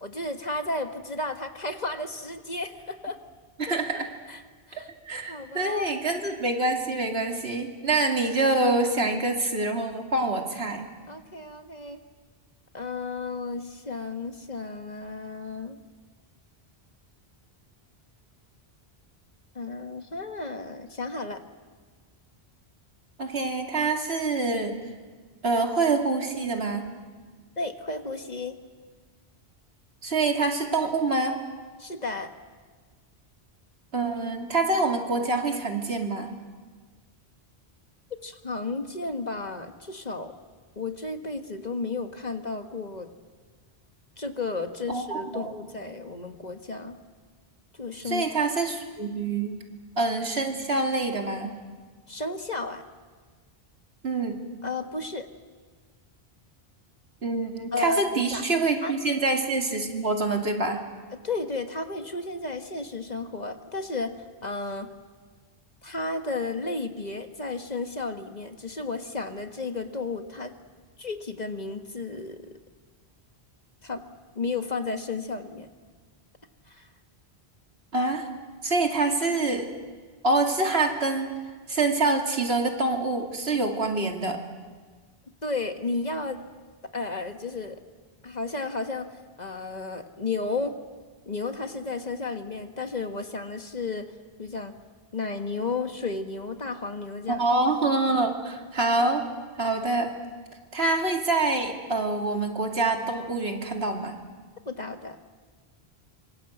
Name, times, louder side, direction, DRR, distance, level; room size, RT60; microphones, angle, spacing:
voice 1, 0.0-3.2 3.7-4.0 4.3-4.4 4.7-4.9 5.3-6.0 11.1-12.0 12.7-15.8 19.5-21.4 27.6-28.6 31.8-32.3 38.2-40.3 40.8-43.1 44.2-46.9 47.8-48.3 52.1-52.8 54.6-55.3 57.7-58.4 58.8-58.9 61.2-64.1 64.4-64.9 65.8-70.5 71.0-72.5 73.8-74.0 74.3-75.7 76.7-76.9 85.4-86.4 86.9-87.8 88.2-89.1 89.4-90.8 91.2-94.1 94.4-94.7 95.1-97.4 98.1-98.2 104.6-105.2, left 3 dB, 40° left, 6 dB, 1.6 m, -33 dB
voice 2, 3.6-4.1 4.7-10.8 23.2-24.8 25.4-26.9 30.0-31.4 33.9-36.3 44.9-45.5 48.0-49.6 50.0-51.5 54.0-54.4 57.2-60.8 77.9-78.3 78.6-79.7 80.2-81.3 81.7-84.4 97.3-99.2 99.6-100.1 100.7-104.1, right 3 dB, 75° right, 3 dB, 2.8 m, -26 dB
25.5 x 25.0 x 8.0 m, 1.5 s
omnidirectional pair, 1.1 m